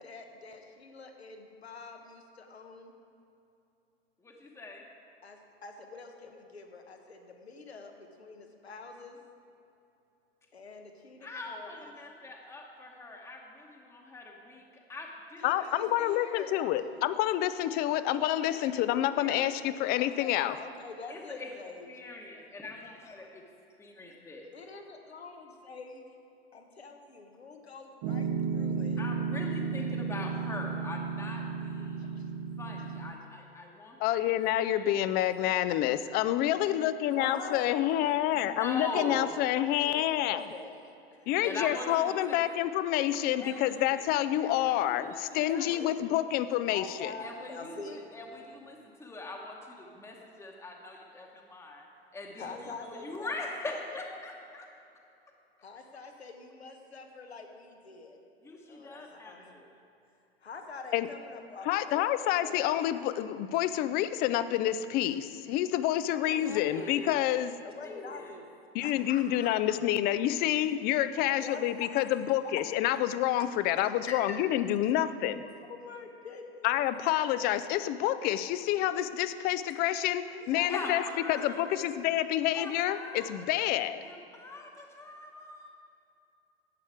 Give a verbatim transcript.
that, that Sheila and Bob used to own. What you say? I, I said, what else can we give her? I said, the meetup between the spouses and the cheating. I opened that up for her. I really want her to read. I I'm going to listen to it. I'm going to listen to it. I'm going to listen to it. I'm not going to ask you for anything else. Okay, that's it's an experience, and I want her to experience it. It isn't long, Sage. I'm telling you, we'll go right through it. I'm really thinking about her. I'm not funny. I, I, I want oh, yeah, now you're being magnanimous. I'm really looking out for her. I'm no. looking out for her. You're and just holding back information because that's how you are. Stingy with book information. And when you, and when you listen to it, I want you to message us. I know you effing lying. And then you right. Hassan said you must suffer like we did. You she does have to. And Hassan's the only voice of reason up in this piece. He's the voice of reason because you, you do not, Miss Nina. You see, you're a casualty because of bookish, and I was wrong for that. I was wrong. You didn't do nothing. I apologize. It's bookish. You see how this displaced aggression manifests because of bookish's bad behavior? It's bad.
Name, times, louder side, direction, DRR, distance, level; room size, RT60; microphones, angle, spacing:
voice 1, 0.0-2.9 5.2-9.2 10.5-11.7 15.4-17.0 19.9-21.9 24.5-26.0 26.5-29.0 32.0-32.3 32.8-32.9 37.1-38.6 39.5-40.7 41.2-41.3 45.4-45.7 46.7-48.0 52.4-53.3 53.6-54.0 55.6-58.2 58.7-59.6 60.4-62.0 62.3-63.1 66.1-67.0 67.6-68.5 68.8-69.7 71.4-72.1 73.4-73.5 74.1-74.4 75.4-76.7 80.3-81.6, left 4 dB, 85° left, 4 dB, 1.2 m, -46 dB
voice 2, 4.2-4.8 11.2-14.6 14.9-15.7 18.4-18.7 19.2-19.8 21.1-21.5 21.9-23.4 23.8-24.4 29.0-32.1 32.6-34.3 34.6-35.0 38.3-39.3 41.4-42.4 43.4-44.0 44.4-45.9 47.2-51.9 52.1-54.7 58.4-59.6 66.4-67.2 67.8-68.4 68.8-68.9 80.7-81.8 82.5-83.5 84.0-85.7, left 2 dB, 10° left, 0 dB, 1.1 m, -42 dB
voice 3, 15.4-20.6 34.0-40.5 41.3-47.1 60.9-61.1 61.6-67.5 68.7-75.4 76.6-84.0, left 12 dB, 30° left, 13 dB, 0.4 m, -28 dB
Piano, 28.0-33.1, right 5 dB, 45° right, 0.8 m, -33 dB
11.5 x 8.4 x 4.8 m, 2.7 s
figure-of-eight pair, 90°, 31 cm